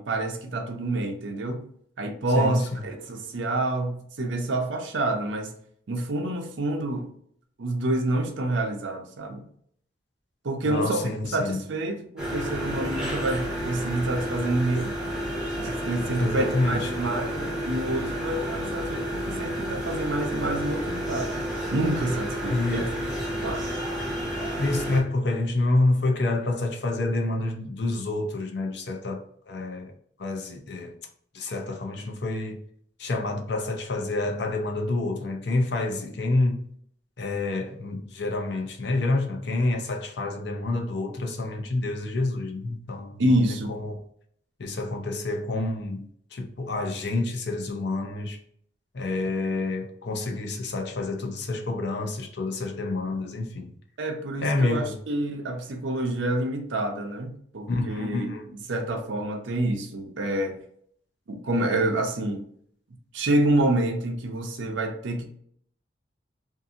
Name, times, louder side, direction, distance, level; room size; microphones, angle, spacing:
voice 1, 0.0-1.7 2.0-5.5 5.9-7.1 7.6-9.4 10.4-14.9 15.6-21.3 21.7-22.9 23.4-23.6 43.2-43.7 54.0-58.3 58.7-60.6 61.3-62.4 63.1-65.2, right 1 dB, 75° right, 0.6 m, -27 dB
voice 2, 2.3-2.7 10.6-11.6 16.1-17.0 22.5-22.9 24.6-29.9 30.2-31.0 31.3-32.6 33.0-36.7 37.2-43.4 43.7-44.0 44.6-48.4 48.9-53.7 54.4-55.0 57.7-58.4, left 2 dB, 60° left, 0.5 m, -28 dB
sound 1, 12.2-25.0, equal, 5° right, 0.7 m, -31 dB
2.7 x 2.5 x 2.5 m
head